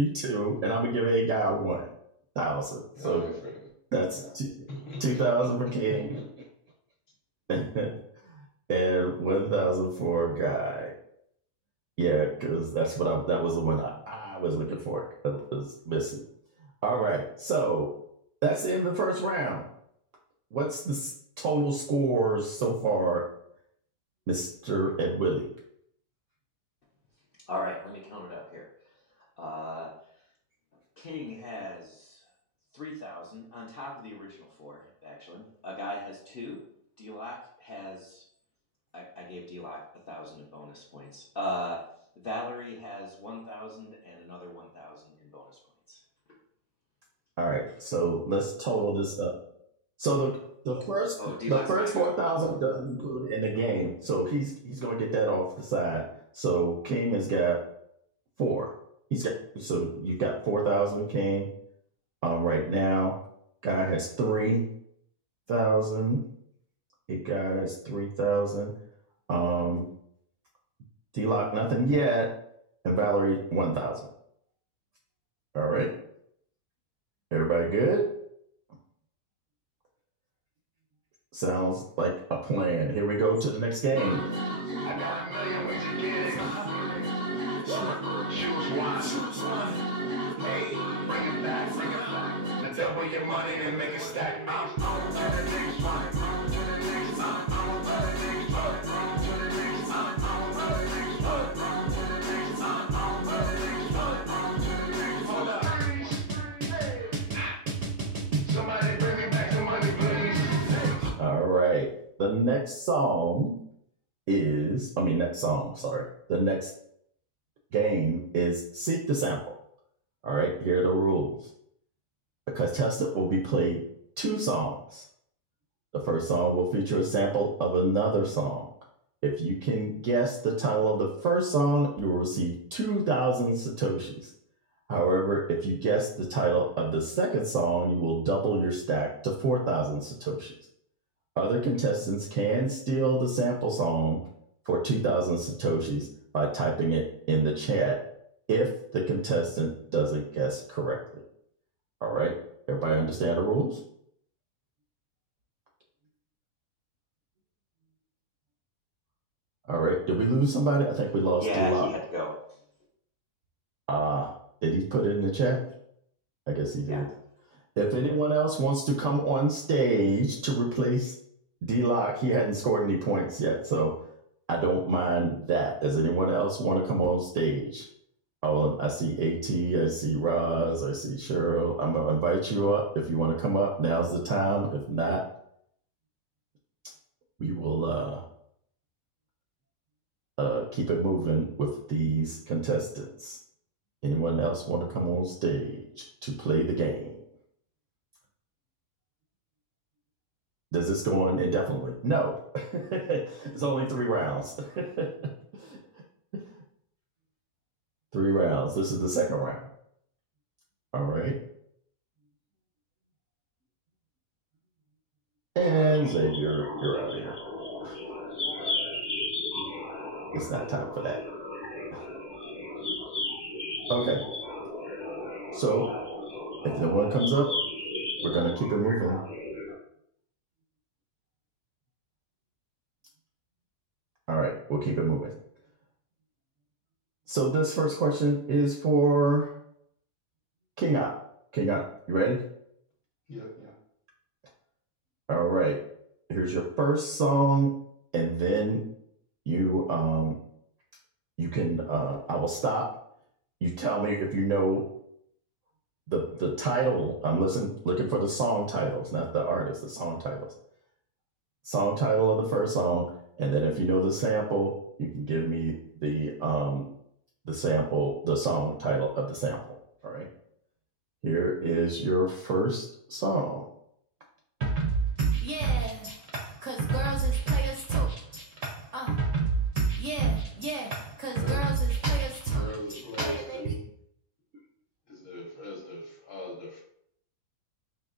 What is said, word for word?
two, and I'm gonna give A guy one thousand. So that's two, two thousand for King, and one thousand for Guy. Yeah, because that's what I. That was the one I, I was looking for. That was missing. All right, so that's the end of the first round. What's the total scores so far, Mister Ed Willie? All right, let me count it up here. Uh, King has three thousand on top of the original four, actually. A Guy has two. D-Lock has, I, I gave D-Lock one thousand in bonus points. Uh, Valerie has one thousand and another one thousand in bonus points. All right, so let's total this up. So the, the first oh, the first four thousand doesn't include in the game, so he's he's going to get that off the side. So King has got four. He's got so you've got four thousand King. Um, right now, Guy has three thousand. A Guy has three thousand. Um, D-Lock nothing yet, and Valerie one thousand. All right. Everybody good? Sounds like a plan. Here we go to the next game. I got a million ways to get it. Choose one. Choose one. Hey, bring it back, bring it back. Now double your money and make it stack. I'm on to the next one. On to the next one. On to the next one. On to the next one. On to the next one. On to the next one. On to the next one. On to the next one. Hold up. Somebody bring me back the money, please. All right. The next song is, I mean, next song, sorry. The next game is Seek the Sample. All right, here are the rules. A contestant will be played two songs. The first song will feature a sample of another song. If you can guess the title of the first song, you will receive two thousand Satoshis. However, if you guess the title of the second song, you will double your stack to four thousand Satoshis. Other contestants can steal the sample song for two thousand Satoshis by typing it in the chat if the contestant doesn't guess correctly. All right, everybody understand the rules? All right, did we lose somebody? I think we lost D-Lock. Yeah, he had to go. Ah, uh, did he put it in the chat? I guess he did. Yeah. If anyone else wants to come on stage to replace D-Lock, he hadn't scored any points yet, so I don't mind that. Does anyone else want to come on stage? Oh, I see AT, I see Roz, I see Cheryl. I'm going to invite you up. If you want to come up, now's the time. If not, we will uh, uh, keep it moving with these contestants. Anyone else want to come on stage to play the game? Does this go on indefinitely? No. It's only three rounds. Three rounds. This is the second round. All right. And Xavier, you're out of here. It's not time for that. Okay. So, if no one comes up, we're going to keep it moving. All right, we'll keep it moving. So this first question is for King Op. King Op, you ready? Yeah, yeah. All right, here's your first song, and then you um you can uh, I will stop. You tell me if you know the the title. I'm listening, looking for the song titles, not the artist, the song titles. Song title of the first song, and then if you know the sample, you can give me the um. the sample, the song title of the sample. All right. Here is your first song. Yeah, cause girls is players too. Uh, yeah, yeah, cause girls is players too.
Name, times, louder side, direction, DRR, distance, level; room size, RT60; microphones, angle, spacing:
voice 1, 0.0-1.9 2.4-3.2 3.9-4.7 5.0-6.5 7.5-10.9 12.0-16.2 16.8-17.9 18.4-19.7 20.5-21.1 21.4-23.2 24.3-25.5 47.4-49.4 50.0-50.4 50.7-51.2 51.5-56.1 56.3-57.6 58.4-58.7 59.1-61.5 62.2-63.1 63.6-64.6 65.5-66.2 67.1-68.7 69.3-69.8 71.1-72.3 72.8-74.0 75.5-75.9 77.3-78.1 81.3-111.9 112.2-113.5 114.3-116.0 116.3-116.7 117.7-119.4 120.2-121.5 122.5-123.8 124.2-125.0 125.9-128.7 129.2-134.3 134.9-140.5 141.4-144.2 144.7-146.1 146.3-148.0 148.5-151.2 152.0-152.3 152.7-153.8 159.7-161.9 163.9-164.3 164.6-165.6 166.5-167.0 167.8-171.1 171.6-173.9 174.5-177.9 178.4-185.2 187.4-188.2 190.4-193.4 194.0-197.2 200.7-205.1 205.5-205.8 206.5-206.6 208.1-209.7 210.9-211.4 215.6-217.4 217.8-218.0 220.3-221.2 221.9-222.0 223.9-224.2 225.5-225.9 226.6-227.5 228.2-229.2 234.3-235.3 237.3-239.5 240.8-241.1 241.5-242.4 243.6-243.7 245.3-245.8 246.3-247.7 248.1-248.8 249.5-250.4 251.4-252.9 253.6-254.8 256.1-260.5 261.6-263.0 263.4-264.7 265.0-265.7 266.0-266.9 267.5-269.7 270.0-270.3 271.2-273.7 274.6-283.6, right 3 dB, 70° right, 1 dB, 0.7 m, -27 dB
voice 2, 2.9-3.6 4.7-6.0 243.3-243.5 281.3-281.6 282.5-283.9 285.1-286.8, equal, 55° left, -1 dB, 1.1 m, -39 dB
voice 3, 27.5-28.7 29.4-29.9 31.0-32.2 32.7-36.6 37.0-38.2 38.9-39.8 40.1-41.8 42.2-45.6 45.9-46.0 51.2-52.1 161.4-162.3 166.8-167.0, left 1 dB, 80° left, -4 dB, 0.5 m, -37 dB
sound 1, 215.6-229.7, left 2 dB, 25° left, 0.5 m, -35 dB
4.9 x 2.9 x 2.4 m, 0.69 s
omnidirectional pair, 1.8 m